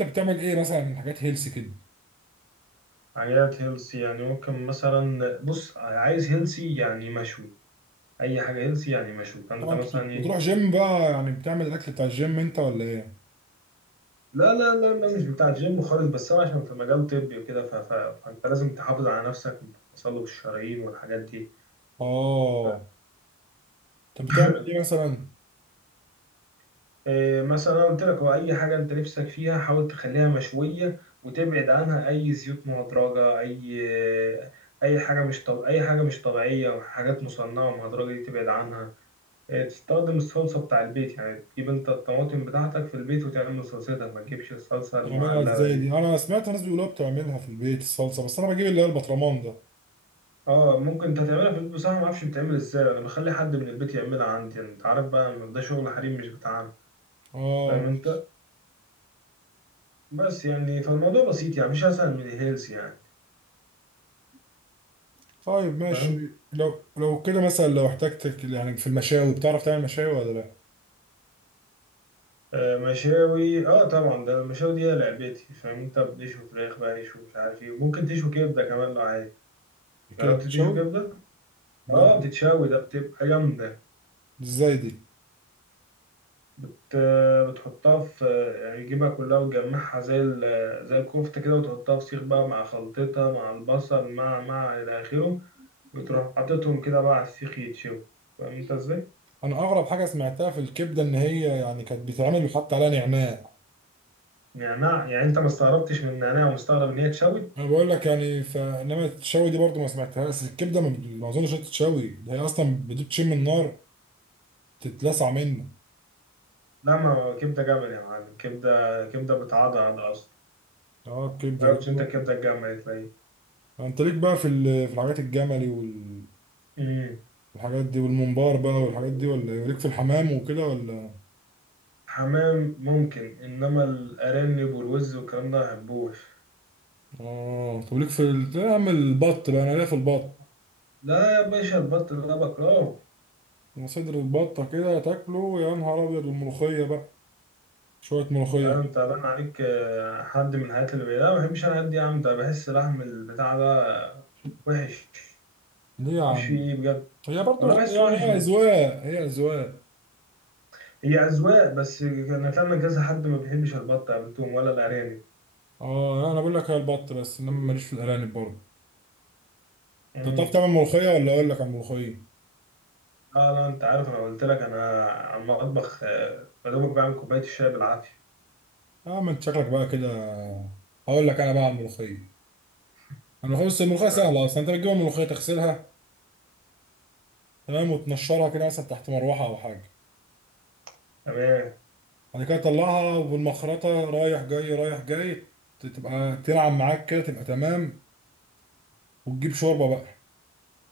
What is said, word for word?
انت بتعمل ايه مثلا حاجات هيلثي كده؟ حاجات هيلسي يعني ممكن مثلا، بص عايز هيلسي يعني مشوي. اي حاجه هيلسي يعني مشوي، فانت طبعا انت مثلا ايه. بتروح جيم بقى، يعني بتعمل الاكل بتاع الجيم انت ولا ايه؟ لا لا لا لا، مش بتاع الجيم خالص، بس انا عشان في مجال طبي وكده ف... ف... فانت لازم تحافظ على نفسك من تصلب الشرايين والحاجات دي. اه. طب بتعمل ايه مثلا؟ إيه مثلا انا قلت لك، هو اي حاجه انت نفسك فيها حاول تخليها مشويه، وتبعد عنها اي زيوت مهدرجه، اي اي حاجه مش طب... اي حاجه مش طبيعيه وحاجات مصنعه مهدرجه دي تبعد عنها. إيه، تستخدم الصلصه بتاع البيت، يعني تجيب انت الطماطم بتاعتك في البيت وتعمل صلصتك، ما تجيبش الصلصه بتعملها المعلبه ازاي دي. دي؟ انا سمعت ناس بيقولوا بتعملها في البيت الصلصه، بس انا بجيب اللي هي البطرمان ده. اه ممكن انت تعملها في البيت، بصراحه ما اعرفش بتعمل ازاي، انا بخلي حد من البيت يعملها عندي، يعني انت عارف بقى إن ده شغل حريم مش بتاعنا. اه فاهم انت. ماشي. بس يعني فالموضوع بسيط، يعني مش اسهل من الهيلث يعني. طيب فاهم. ماشي، لو لو كده مثلا لو احتجتك يعني في المشاوي، بتعرف تعمل مشاوي ولا لا؟ آه مشاوي، اه طبعا ده المشاوي دي هي لعبتي، فاهم انت، بنشوي فراخ بقى، نشوي مش عارف ايه، وممكن تشوي كبده كمان لو عايز. كده جربت تشوي بتشوي؟ كبده؟ لا. اه بتتشوي، ده بتبقى جامده. ازاي دي؟ بت... بتحطها في، يعني تجيبها كلها وتجمعها زي ال... زي الكفتة كده، وتحطها في سيخ بقى مع خلطتها مع البصل مع مع إلى آخره، وتروح حاططهم كده بقى على السيخ يتشوي. فاهم انت ازاي؟ انا اغرب حاجه سمعتها في الكبده ان هي يعني كانت بتتعمل ويحط عليها نعناع. نعناع؟ يعني انت ما استغربتش من النعناع ومستغرب ان هي اتشوت؟ انا بقول لك يعني، فانما التشوي دي برضو ما سمعتهاش، بس الكبده ما ما اظنش إنها تتشوي، ده هي اصلا بتشم النار تتلسع منه. لا، ما هو كبدة جمل يا معلم، كبدة كبدة بتعضعض أصلا. اه الكبده مجربتش انت دي. الكبدة الجمل تلاقيه. انت ليك بقى في ال- في الحاجات الجملي وال- امم. والحاجات دي والممبار بقى والحاجات دي، ولا إيه؟ ليك في الحمام وكده ولا؟ حمام ممكن، انما الارانب والوز والكلام ده ما بحبوش. اه طب ليك في ال- اعمل البط بقى، انا ليا في البط. لا يا باشا، البط ده بكرهه. صدر البطه كده تاكله يا نهار ابيض، والملوخيه بقى، شويه لا ملوخيه. انت باين عليك آه، حد من الحاجات اللي بي... لا ما بحبش انا الحاجات دي يا عم، ده بحس لحم البتاع ده وحش. ليه يا مش عم؟ فيه بجد. هي برضه والله بحس يعني وحش. هي اذواق، هي اذواق. هي اذواق، بس انا فعلا كذا حد ما بيحبش البط قابلتهم ولا الارانب. اه انا بقول لك هي البط بس، انما ماليش في الارانب برضه. انت بتعرف مم. تعمل ملوخيه ولا اقول لك عن الملوخيه؟ اه لا، انت عارف انا قلت لك انا عم اطبخ، آه، يا دوبك بعمل كوبايه الشاي بالعافيه. اه ما انت شكلك بقى كده. هقول لك انا بقى عن الملوخيه. الملوخيه، بس الملوخيه سهله اصلا، انت بتجيب الملوخيه تغسلها تمام، وتنشرها كده مثلا تحت مروحه او حاجه. تمام. بعد كده تطلعها والمخرطه رايح جاي رايح جاي، تبقى تلعب معاك كده تبقى تمام. وتجيب شوربه بقى،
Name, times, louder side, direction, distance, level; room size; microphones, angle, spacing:
voice 1, 0.0-1.7 9.6-13.1 22.0-22.8 24.2-25.3 45.0-49.6 57.3-58.0 65.5-70.5 80.2-80.8 81.9-82.1 84.4-85.0 98.6-98.8 99.4-103.5 107.6-113.8 114.8-115.7 121.1-122.0 123.8-126.3 127.5-131.1 137.2-140.3 143.8-147.1 148.1-148.8 154.4-154.5 156.0-156.6 157.3-159.8 165.8-168.5 170.2-172.2 179.1-180.7 181.1-182.2 183.4-185.8 187.7-189.8 192.3-195.4 195.8-197.9 199.3-200.1, right 2 dB, 25° right, 0.9 m, -24 dB
voice 2, 3.1-7.5 8.2-10.3 14.3-19.7 20.0-21.4 22.6-22.7 24.3-24.6 27.1-30.9 31.2-34.5 34.8-38.9 39.5-45.8 50.5-56.7 57.7-58.2 60.1-62.9 65.9-66.2 72.5-79.3 80.2-81.1 81.9-83.7 86.6-95.4 95.9-98.0 98.4-99.0 104.5-107.5 116.8-120.2 121.6-123.1 126.8-127.2 132.1-136.2 141.0-143.0 148.6-154.2 154.7-155.2 156.2-157.0 157.6-158.4 160.7-165.2 170.1-170.5 173.3-178.0 184.1-184.2 191.3-191.7, right 1 dB, 90° right, 2.7 m, -24 dB
12.0 x 4.9 x 3.5 m
head